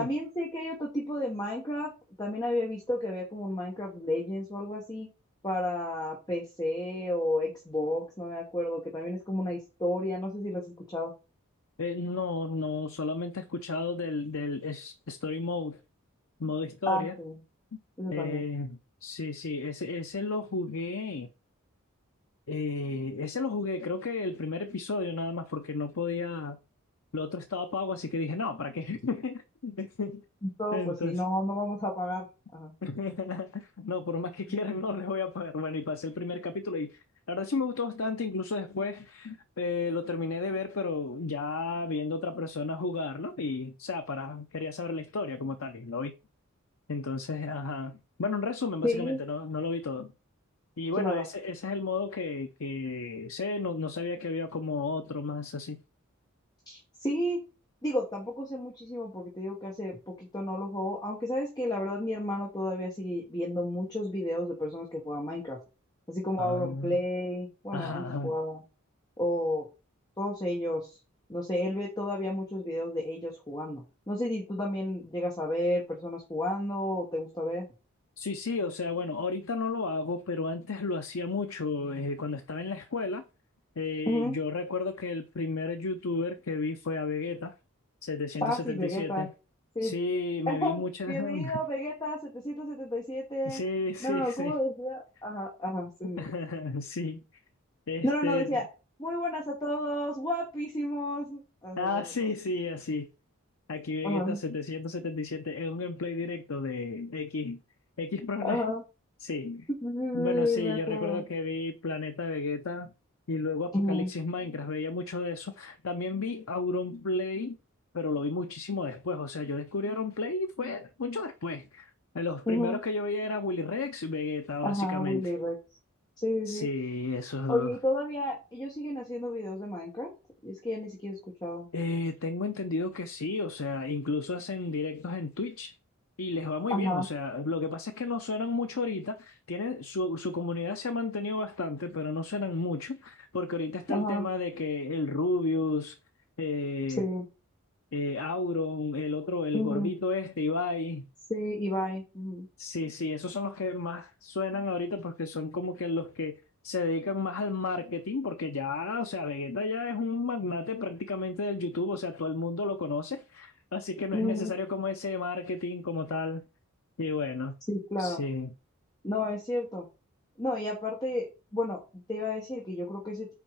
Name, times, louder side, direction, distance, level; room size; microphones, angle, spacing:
voice 1, 0.0-1.9 2.2-5.1 5.4-11.1 16.9-17.4 18.0-18.4 30.4-32.3 32.5-32.7 48.8-49.2 51.0-51.2 56.7-57.4 57.8-65.6 66.1-68.6 69.2-69.7 70.2-70.9 71.3-77.7 84.1-84.3 88.4-89.3 89.7-89.9 90.5-93.6 94.0-96.3 98.0-98.6 99.0-102.1 104.0-104.4 108.4-108.8 109.8-111.2 113.7-114.1 122.5-122.8 124.6-125.6 126.2-126.7 127.5-130.1 130.4-131.7 136.7-137.1 143.9-144.3 147.0-147.2 149.5-149.9 151.3-152.5 164.1-164.5 167.7-168.2 169.0-169.8 170.4-171.3 171.5-173.3, left 1 dB, 20° left, 1.2 m, -31 dB
voice 2, 11.8-15.8 16.4-17.2 18.1-21.3 22.5-26.6 27.1-30.2 30.7-31.2 32.8-37.0 37.3-46.1 46.9-50.1 50.8-55.8 66.4-67.0 67.7-68.4 78.2-83.2 83.8-87.5 88.0-89.3 89.8-91.6 93.5-94.5 96.2-97.2 97.9-98.6 101.8-103.1 103.7-107.6 108.0-108.6 109.2-109.7 110.1-112.9 113.3-117.6 117.9-125.2 126.5-127.8 131.7-135.8 136.2-146.0 146.4-147.0 147.9-151.1 152.6-166.4 167.0-167.5 168.0-168.5, left 3 dB, 70° left, 0.7 m, -32 dB
5.9 x 4.5 x 5.6 m
head